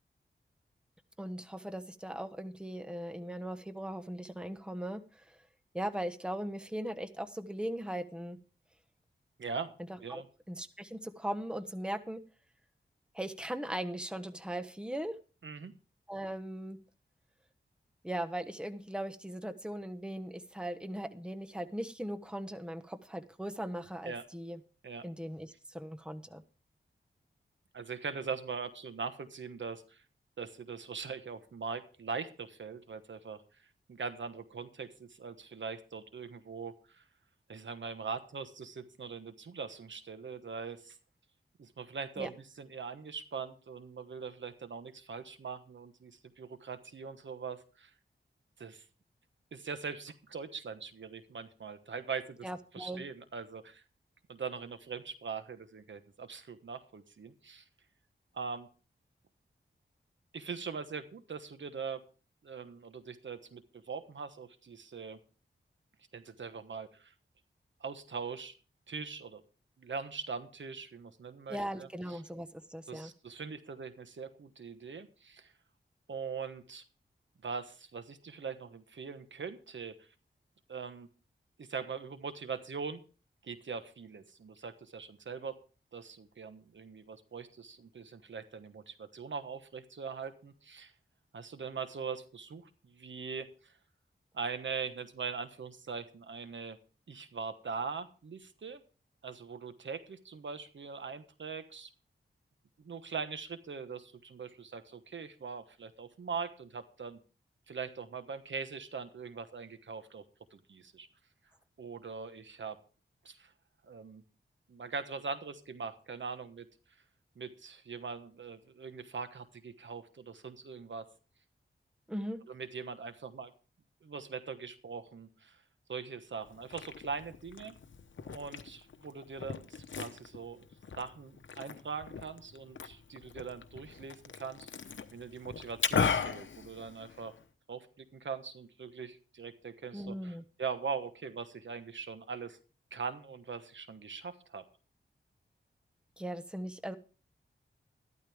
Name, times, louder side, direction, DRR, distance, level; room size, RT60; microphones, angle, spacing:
voice 1, 1.2-5.4 5.7-8.4 10.1-10.2 10.5-12.2 13.1-15.1 16.1-16.8 18.0-24.6 25.0-26.4 42.2-42.3 52.4-53.0 71.5-73.1 122.1-122.4 139.9-140.4 146.2-147.0, right 1 dB, 5° right, 10 dB, 1.1 m, -39 dB
voice 2, 9.4-9.7 10.0-10.3 15.4-15.7 24.0-24.2 24.8-25.1 27.7-30.0 30.4-33.4 33.9-37.0 37.5-41.0 41.6-47.9 48.6-48.8 49.5-52.5 52.7-53.8 54.3-57.6 58.3-58.7 60.3-62.0 62.4-65.2 66.1-67.1 67.8-68.5 68.9-69.4 69.8-72.2 72.9-75.5 76.1-76.8 77.4-80.1 80.7-81.1 81.6-83.0 83.4-85.6 85.9-90.9 91.3-93.8 94.3-96.8 97.1-98.8 99.2-101.9 102.8-107.2 107.7-110.2 110.5-111.1 111.8-112.8 113.2-113.5 113.8-114.2 114.7-116.7 117.4-121.1 122.5-123.5 124.0-125.6 125.9-127.7 128.2-130.7 131.0-134.7 135.1-137.3 137.7-142.6 142.9-144.6, right 5 dB, 75° right, 10 dB, 1.2 m, -41 dB
Liquid, 126.4-137.4, left 6 dB, 75° left, 1.0 m, -38 dB
13.5 x 12.0 x 3.5 m, 0.37 s
wide cardioid pair, 80°, 20 cm